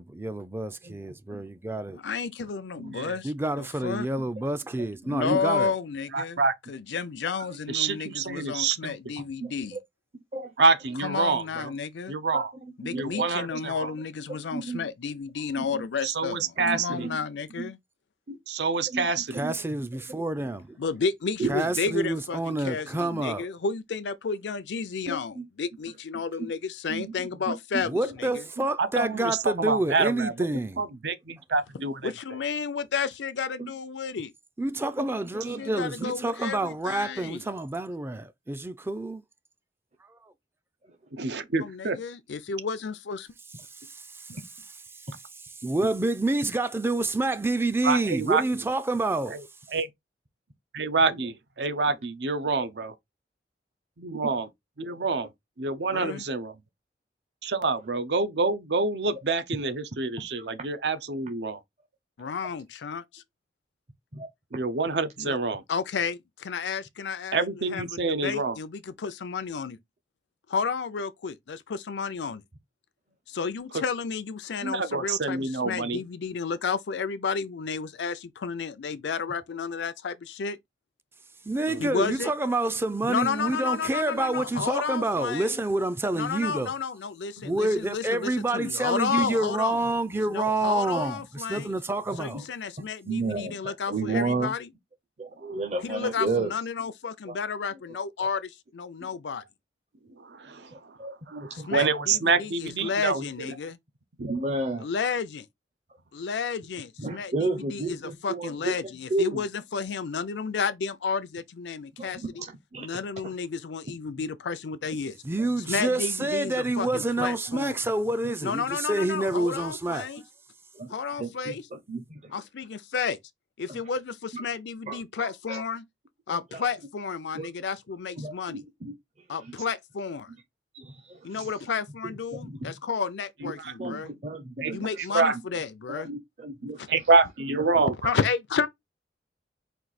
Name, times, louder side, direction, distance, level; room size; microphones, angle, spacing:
voice 1, 0.0-2.0 3.2-5.7 19.3-20.8 21.5-23.4 27.8-30.8 34.6-39.2 43.7-44.4 44.9-49.4 81.4-86.7 87.4-92.5 115.2-120.1, right 2 dB, 15° right, 0.3 m, -28 dB
voice 2, 1.9-3.3 3.6-4.1 5.0-6.4 6.7-9.8 11.0-12.2 12.8-17.8 20.8-28.4 32.0-34.3 35.6-37.4 41.6-43.3 55.9-56.2 62.2-63.2 65.2-65.4 65.7-67.4 67.7-69.8 70.5-72.4 73.3-80.6 81.8-82.3 83.1-85.6 86.1-89.8 90.3-91.8 92.2-94.7 95.8-99.4 101.7-103.8 104.8-105.5 106.1-112.4 112.8-115.2 115.6-117.8 118.4-120.2 120.9-121.6 122.3-123.2 123.6-125.8 126.3-128.6 129.3-130.3 131.2-134.1 134.7-136.1 136.8-136.9 138.0-138.7, left 5 dB, 85° left, 0.5 m, -31 dB
voice 3, 2.8-3.2 6.1-6.5 7.7-9.0 10.6-11.7 12.1-12.5 12.9-13.9 16.0-17.1 18.5-19.4 28.8-30.3 30.8-32.1 41.1-42.0 47.8-48.4 49.3-49.4 49.7-49.9 50.7-52.9 54.0-54.5 54.8-55.3 55.6-56.5 57.4-61.6 64.5-65.6 67.3-68.6 73.7-73.8 74.6-76.0 81.7-81.9 92.1-92.2 95.4-95.5 100.2-101.0 101.3-103.2 104.2-104.3 133.6-134.0 134.6-134.7 135.0-135.4 136.9-138.1, right 4 dB, 75° right, 0.7 m, -27 dB
voice 4, 9.4-9.8 10.3-10.5 12.3-13.6 14.5-14.8 15.6-15.8 16.6-17.2 17.6-17.7 18.3-18.4 18.9-19.1 19.3-19.5 21.4-21.5 25.1-25.4 26.9-27.1 27.5-27.8 28.6-28.7 29.0-29.1 31.8-31.9 33.6-33.7 35.0-35.1 35.5-35.7 36.0-36.2 44.3-44.4 45.6-45.7 54.2-54.4 64.1-64.3 83.2-83.3 90.9-91.1 91.5-91.6 92.3-92.4 93.1-94.5 95.2-96.5 97.3-97.4 97.9-98.0 101.0-101.9 102.8-102.9 104.3-104.8 107.0-108.7 109.1-109.4 112.0-112.3 112.7-113.0 117.2-117.3 120.7-122.3 123.7-123.8 124.3-124.4 124.9-125.6 126.3-126.6 127.3-127.5 128.2-128.9 129.4-129.5 130.7-131.5 132.3-132.7 133.4-133.5 133.8-135.2 135.9-136.9 137.5-137.6, right 3 dB, 40° right, 0.7 m, -33 dB
4.5 x 2.6 x 4.0 m
head